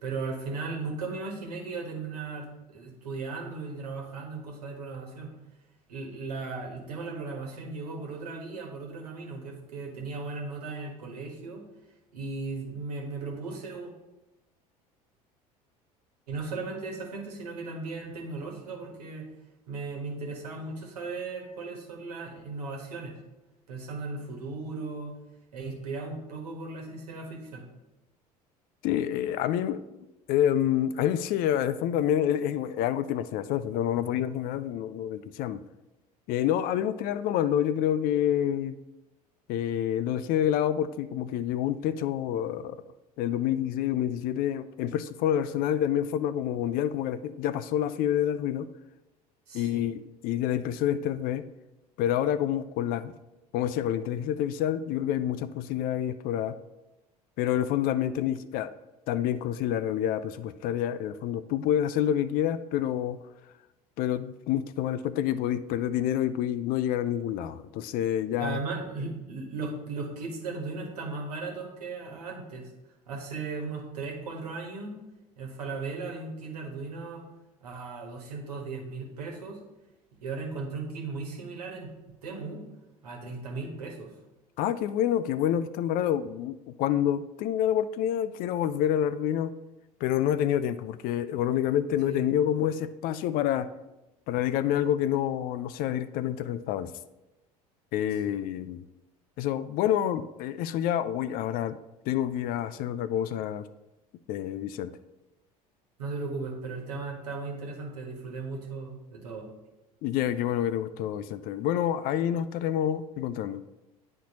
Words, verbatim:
Pero al final nunca me imaginé que iba a terminar estudiando y trabajando en cosas de programación. L- la- el tema de la programación llegó por otra vía, por otro camino, que, que tenía buenas notas en el colegio y me, me propuse, un- y no solamente de esa frente, sino que también tecnológica, porque me, me interesaba mucho saber cuáles son las innovaciones, pensando en el futuro e inspirado un poco por la ciencia ficción. Sí, eh, a mí, eh, a mí sí, el fondo también es, es- es algo de imaginación, no, no, no podía imaginar lo, lo de tu chamba. Eh, no, a mí me gustaría retomarlo, yo creo que eh, lo dejé de lado porque como que llegó un techo eh, el dos mil dieciséis, dos mil diecisiete, en perso- forma personal y también en forma como mundial, como que la gente ya pasó la fiebre del ruido Sí. y, y de la impresión en tres D, pero ahora como, con la, como decía, con la inteligencia artificial, yo creo que hay muchas posibilidades de explorar, pero en el fondo también tenéis que ah, también considerar la realidad presupuestaria, en el fondo tú puedes hacer lo que quieras, pero, pero tienes que tomar en cuenta que podéis perder dinero y podéis no llegar a ningún lado. Entonces ya, Además, l- los, los kits de Arduino están más baratos que antes. Hace unos tres cuatro años, en Falabella había un kit de Arduino a doscientos diez mil pesos y ahora encontré un kit muy similar en Temu a treinta mil pesos. ah, qué bueno, qué bueno que están baratos. Cuando tenga la oportunidad quiero volver al Arduino, pero no he tenido tiempo porque económicamente no he Sí. tenido como ese espacio para, para dedicarme a algo que no, no sea directamente rentable. Sí. Eh, eso, bueno, eh, eso ya, hoy ahora tengo que ir a hacer otra cosa, eh, Vicente. No te preocupes, pero el tema está muy interesante. Disfruté mucho de todo. Y qué, qué bueno que te gustó, Vicente. Bueno, ahí nos estaremos encontrando.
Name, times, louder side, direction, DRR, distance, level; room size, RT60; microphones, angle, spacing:
voice 1, 0.0-5.3 5.9-11.6 12.1-13.9 16.3-19.3 19.7-23.1 23.7-25.1 25.5-27.6 49.5-49.8 68.4-72.7 73.1-74.9 75.4-77.2 77.6-79.6 80.2-81.9 82.2-82.6 83.0-84.1 92.1-92.2 98.3-98.4 106.0-109.5, right 3 dB, 80° right, 0 dB, 1.4 m, -37 dB
voice 2, 28.8-29.8 30.3-35.6 36.3-38.8 39.5-42.8 43.2-48.7 49.5-51.4 52.0-53.1 53.5-56.5 57.4-58.7 59.1-63.2 64.0-68.6 84.6-89.5 90.0-93.7 94.3-96.9 97.9-98.9 99.4-101.8 102.1-103.7 104.3-104.9 110.0-113.6, left 10 dB, 45° left, 15 dB, 0.4 m, -28 dB
10.0 x 4.3 x 2.9 m, 1.0 s
figure-of-eight pair, 70°, 20 cm